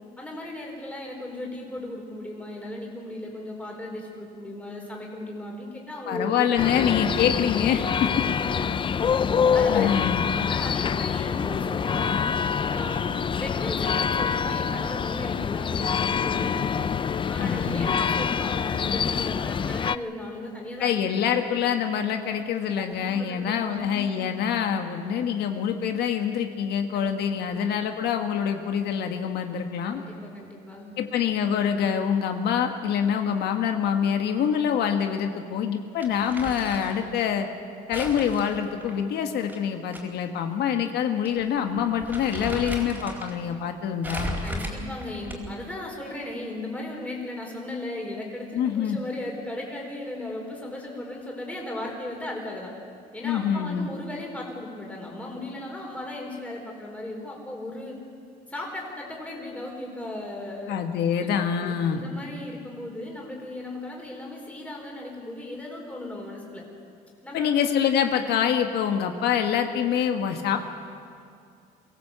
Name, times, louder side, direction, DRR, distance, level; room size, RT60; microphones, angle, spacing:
voice 1, 0.2-7.1 8.0-9.0 9.5-12.3 12.7-13.0 13.4-16.7 17.3-21.0 22.8-24.0 26.9-27.1 27.4-27.7 29.8-31.0 44.4-52.7 53.1-58.0 58.5-60.8 61.2-61.3 61.6-66.6 67.2-67.6, left 1 dB, 10° left, -1 dB, 4.6 m, -36 dB
voice 2, 6.1-7.8 9.7-10.2 17.4-17.9 20.8-30.0 31.0-37.5 37.9-44.3 48.5-49.0 53.2-53.9 60.7-62.0 67.3-70.7, left 8 dB, 75° left, 5 dB, 1.7 m, -25 dB
sound 1, 6.6-20.0, left 7 dB, 30° left, 0.5 m, -26 dB
Crumpling crinkling, 36.0-37.0 37.9-40.0 40.3-40.4 41.2-41.4 41.8-43.3 44.0-45.6, equal, 10° right, 4.4 m, -35 dB
24.0 x 16.5 x 8.1 m, 2.4 s
cardioid pair, 110°, 17 cm